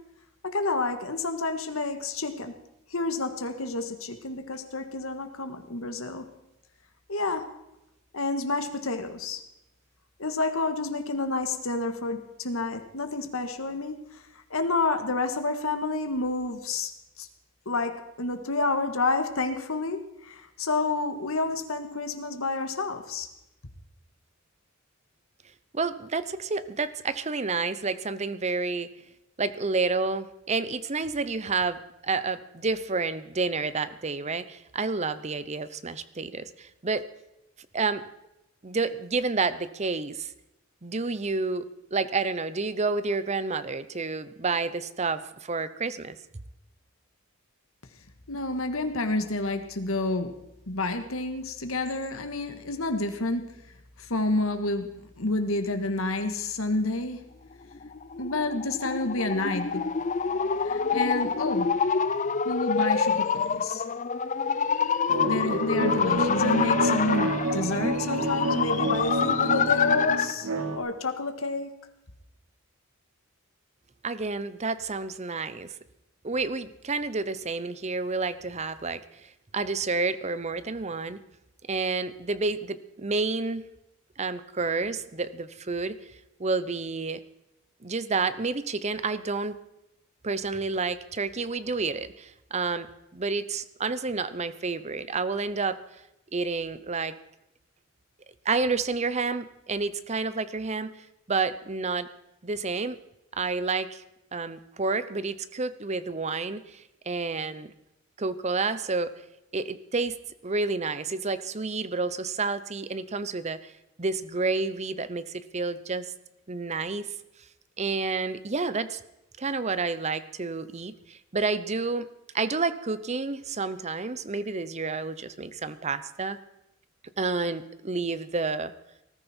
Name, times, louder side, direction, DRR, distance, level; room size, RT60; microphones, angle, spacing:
voice 1, 0.4-2.5 2.9-6.2 7.1-7.4 8.1-9.4 10.2-14.2 14.5-16.9 17.2-17.3 17.7-23.3 48.3-50.3 50.7-53.5 54.0-54.9 55.2-57.2 58.2-59.8 60.6-61.7 62.5-63.8 65.2-71.7, left 3 dB, 75° left, 7 dB, 1.7 m, -29 dB
voice 2, 25.7-28.9 29.4-31.8 32.0-37.0 37.7-38.0 38.6-40.3 40.8-46.2 74.0-75.8 76.2-81.2 81.7-83.7 84.2-86.0 86.4-87.2 87.8-89.6 90.2-92.9 93.1-95.8 96.3-97.1 98.4-100.9 101.3-102.1 102.4-103.0 103.3-104.0 104.3-107.7 108.2-109.1 109.5-110.2 110.4-113.7 114.0-116.1 116.5-117.1 117.8-119.0 119.4-122.1 122.3-126.4 127.2-128.7, right 4 dB, 30° right, 14 dB, 0.8 m, -29 dB
sound 1, 57.7-70.4, left 6 dB, 35° left, 0.6 m, -27 dB
sound 2, 65.1-70.8, right 1 dB, 75° right, 2.0 m, -29 dB
19.5 x 14.0 x 4.4 m, 0.89 s
head